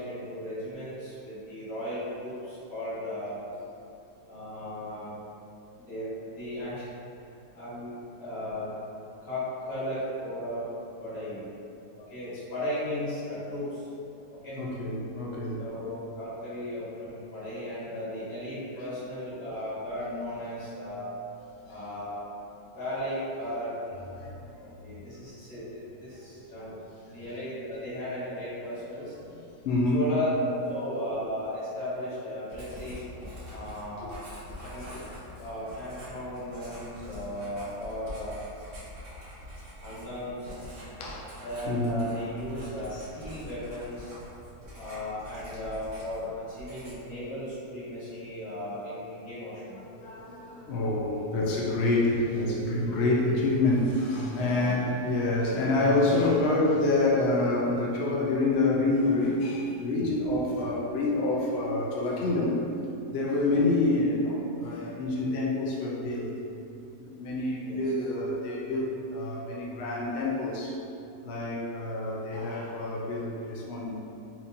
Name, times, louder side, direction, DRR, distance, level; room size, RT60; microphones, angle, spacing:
voice 1, 0.0-3.4 4.3-5.2 5.8-6.9 7.5-7.9 8.2-8.8 9.2-10.6 11.0-11.4 12.1-13.9 14.3-14.6 15.6-21.1 21.7-22.2 22.6-23.8 24.8-26.8 27.1-29.1 29.9-33.0 33.5-34.2 34.6-34.9 35.4-38.4 39.8-40.6 41.4-44.1 44.8-49.8 54.3-54.8 67.6-67.8, left 1 dB, 40° left, -12 dB, 1.5 m, -36 dB
voice 2, 14.6-15.6 20.0-20.2 24.2-24.4 26.4-26.5 29.6-30.1 34.7-35.3 41.0-41.3 41.6-42.0 49.8-62.6 63.1-66.3 67.0-70.8 71.2-74.0, left 2 dB, 90° left, -3 dB, 0.5 m, -27 dB
Writing, 32.5-46.3 46.6-47.1, equal, 60° right, 1.4 m, -45 dB
4.3 x 2.7 x 2.5 m, 2.7 s
omnidirectional pair, 1.7 m